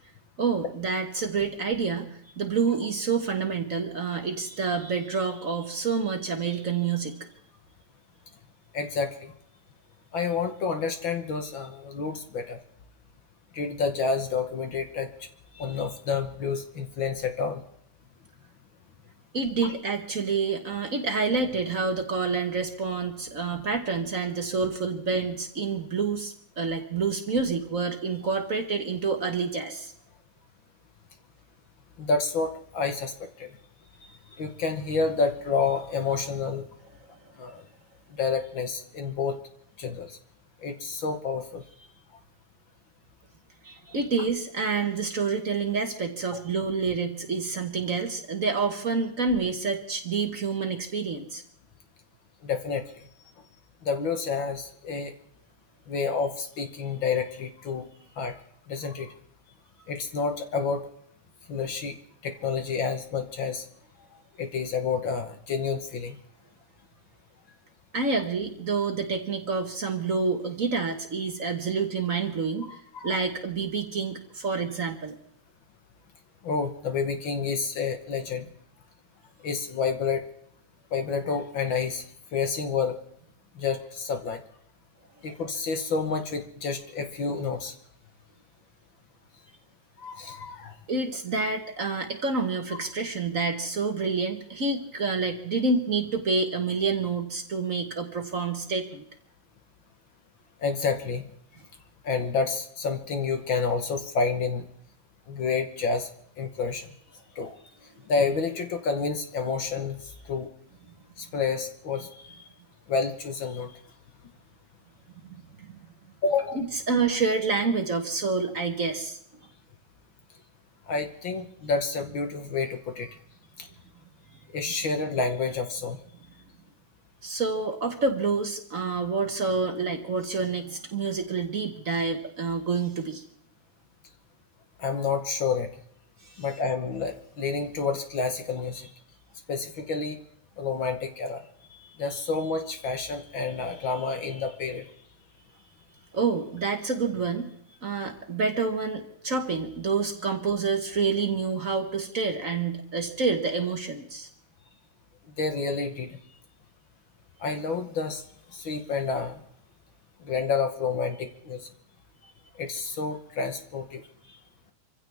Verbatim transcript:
Oh, that's a great idea. The blue is so fundamental. Uh, it's the bedrock of so much American music. Exactly. I want to understand those uh, roots better. Did the jazz documentary touch one of the blues influence at all? It did actually. Uh, it highlighted how the call and response uh, patterns and the soulful bends in blues, uh, like blues music, were incorporated into early jazz. That's what I suspected. You can hear that raw emotional uh, directness in both genres. It's so powerful. It is, and the storytelling aspects of blue lyrics is something else. They often convey such deep human experience. Definitely. The blues has a way of speaking directly to heart, doesn't it? It's not about flashy technology as much as it is about a genuine feeling. I agree, though the technique of some blue guitars is absolutely mind blowing, like B B King, for example. Oh, the Baby King is a legend. His vibrate, vibrato and his phrasing were just sublime. He could say so much with just a few notes. It's that uh, economy of expression that's so brilliant. He uh, like didn't need to pay a million notes to make a profound statement. Exactly. And that's something you can also find in great jazz impression too. The ability to convince emotions through space was well chosen note. It's a shared language of soul, I guess. I think that's a beautiful way to put it. A shared language of soul. So after blues, uh, what's uh, like what's your next musical deep dive uh, going to be? I'm not sure yet, but I'm le- leaning towards classical music, specifically romantic era. There's so much fashion and uh, drama in the period. Oh, that's a good one. Uh, Beethoven, Chopin, those composers really knew how to stir and uh, stir the emotions. They really did. I love the s- sweep and uh, grandeur of romantic music. It's so transportive.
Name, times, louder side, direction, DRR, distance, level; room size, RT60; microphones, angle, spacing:
voice 1, 0.4-2.1 2.4-7.1 19.3-29.9 43.6-51.4 67.9-72.8 73.0-75.1 90.9-99.0 115.6-115.8 116.5-119.2 127.2-133.2 136.3-136.4 146.1-147.5 147.8-154.3 164.3-164.4, right 4 dB, 50° right, 4 dB, 1.0 m, -28 dB
voice 2, 8.7-9.3 10.1-12.6 13.5-15.3 15.5-17.6 32.0-33.5 34.4-36.7 37.4-37.6 38.1-39.4 39.8-40.1 40.6-41.6 46.3-46.4 52.4-53.1 53.8-55.1 55.9-57.9 58.2-58.3 58.7-59.1 59.9-60.9 61.5-62.0 62.2-63.6 64.4-66.2 72.7-73.2 76.4-78.5 79.4-80.2 80.9-82.0 82.3-83.0 83.5-84.4 85.2-87.7 90.0-90.8 100.6-101.3 102.0-104.6 105.3-106.1 106.4-106.9 107.4-107.6 108.1-110.0 110.3-110.5 111.2-112.4 112.9-113.7 116.2-116.6 120.9-123.1 123.6-123.7 124.5-126.0 134.8-135.7 136.4-138.9 139.5-140.2 140.6-141.4 141.7-144.9 155.4-156.2 157.4-158.2 158.5-159.4 160.2-161.7 162.6-164.0, left 5 dB, 55° left, 7 dB, 1.4 m, -29 dB
26.0 x 15.5 x 3.5 m, 0.71 s
omnidirectional pair, 3.4 m